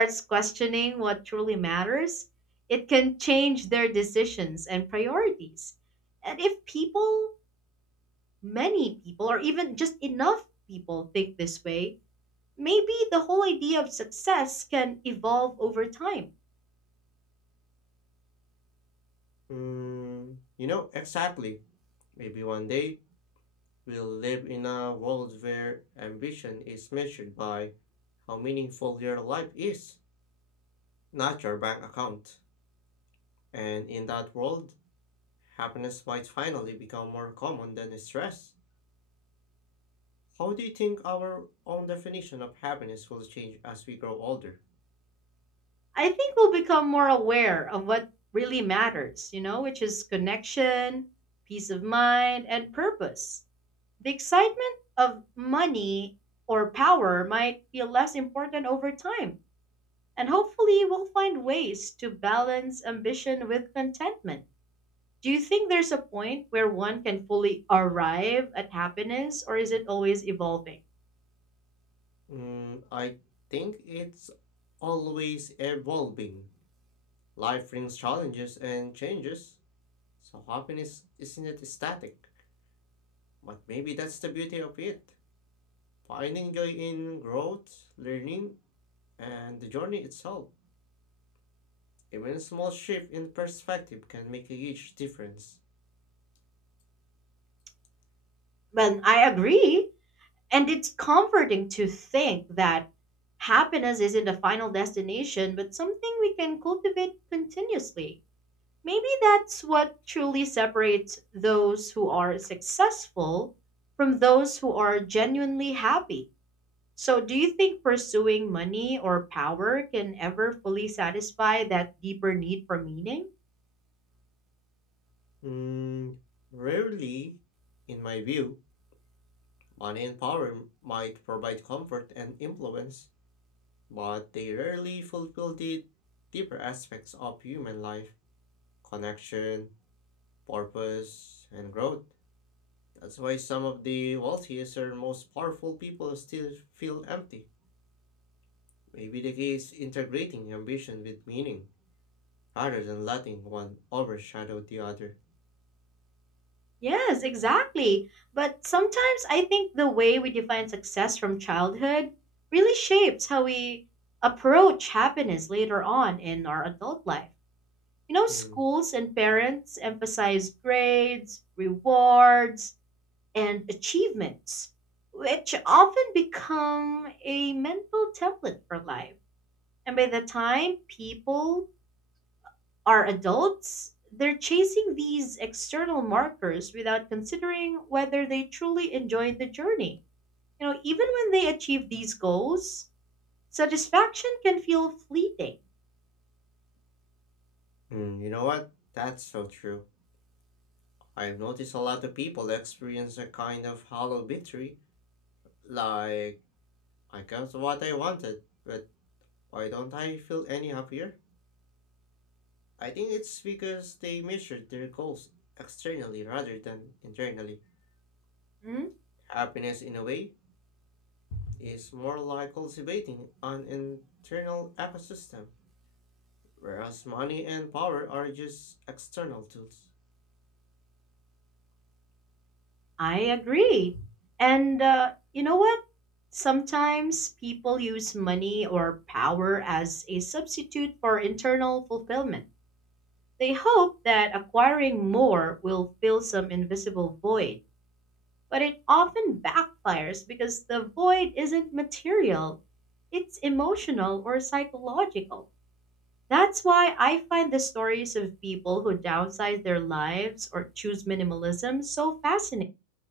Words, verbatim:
starts questioning what truly matters, it can change their decisions and priorities. And if people, many people, or even just enough people think this way, maybe the whole idea of success can evolve over time. Mm, you know, exactly. Maybe one day we'll live in a world where ambition is measured by how meaningful your life is, not your bank account. And in that world, happiness might finally become more common than stress. How do you think our own definition of happiness will change as we grow older? I think we'll become more aware of what really matters, you know, which is connection, peace of mind, and purpose. The excitement of money or power might feel less important over time. And hopefully, we'll find ways to balance ambition with contentment. Do you think there's a point where one can fully arrive at happiness, or is it always evolving? Mm, I think it's always evolving. Life brings challenges and changes, so happiness isn't static. But maybe that's the beauty of it. Finding joy in growth, learning, and the journey itself. Even a small shift in perspective can make a huge difference. But I agree. And it's comforting to think that happiness isn't a final destination, but something we can cultivate continuously. Maybe that's what truly separates those who are successful from those who are genuinely happy. So, do you think pursuing money or power can ever fully satisfy that deeper need for meaning? Mm, rarely, in my view, money and power might provide comfort and influence, but they rarely fulfill the deeper aspects of human life: connection, purpose, and growth. That's why some of the wealthiest or most powerful people still feel empty. Maybe the key is integrating ambition with meaning, rather than letting one overshadow the other. Yes, exactly. But sometimes I think the way we define success from childhood really shapes how we approach happiness later on in our adult life. You know, Mm, schools and parents emphasize grades, rewards, and achievements, which often become a mental template for life. And by the time people are adults, they're chasing these external markers without considering whether they truly enjoyed the journey. You know, even when they achieve these goals, satisfaction can feel fleeting. mm, you know what? That's so true. I've noticed a lot of people experience a kind of hollow victory, like, I got what I wanted, but why don't I feel any happier? I think it's because they measured their goals externally rather than internally. Hmm? Happiness, in a way, is more like cultivating an internal ecosystem, whereas money and power are just external tools. I agree. And uh, you know what? Sometimes people use money or power as a substitute for internal fulfillment. They hope that acquiring more will fill some invisible void, but it often backfires because the void isn't material, it's emotional or psychological. That's why I find the stories of people who downsize their lives or choose minimalism so fascinating.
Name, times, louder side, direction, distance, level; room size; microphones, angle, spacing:
voice 1, 0.0-2.2 2.7-5.5 6.2-7.3 8.4-8.9 9.2-10.4 10.7-11.9 12.6-16.3 45.9-48.0 48.3-51.0 51.5-53.4 54.0-56.1 56.5-59.3 60.2-64.4 65.2-70.8 98.7-99.8 100.5-102.8 103.4-108.1 108.8-113.5 114.0-116.2 117.0-123.3 156.8-158.0 158.3-162.1 162.5-163.8 164.2-167.2 168.1-172.7 173.3-174.7 175.1-179.1 179.9-181.6 182.9-183.8 184.2-189.9 190.6-192.8 193.5-195.5 218.6-218.9 233.0-233.9 234.4-235.8 236.3-242.4 243.4-247.6 248.5-252.5 253.1-255.4 256.3-262.6, right 3 dB, 20° right, 1.1 m, -26 dB
voice 2, 19.5-21.6 22.2-23.0 23.9-27.7 28.3-29.9 31.1-32.4 33.5-34.7 35.5-38.5 40.4-44.6 72.3-73.1 73.5-74.3 74.8-76.4 77.4-79.5 80.3-82.1 83.4-85.0 86.1-88.5 89.2-90.5 92.1-95.5 125.4-126.1 126.5-127.3 127.9-128.5 129.8-133.0 133.9-135.8 136.3-138.1 138.9-139.7 140.5-142.0 143.0-147.4 148.9-151.6 152.6-155.1 168.3-168.5 197.9-198.7 198.9-199.8 201.2-204.8 205.6-206.4 207.1-208.4 208.7-208.8 209.5-211.1 212.8-215.3 215.6-217.6 219.3-220.3 221.3-225.5 226.6-229.7, left 6 dB, 50° left, 0.7 m, -34 dB
5.7 x 2.4 x 2.2 m
figure-of-eight pair, 90°, 0 cm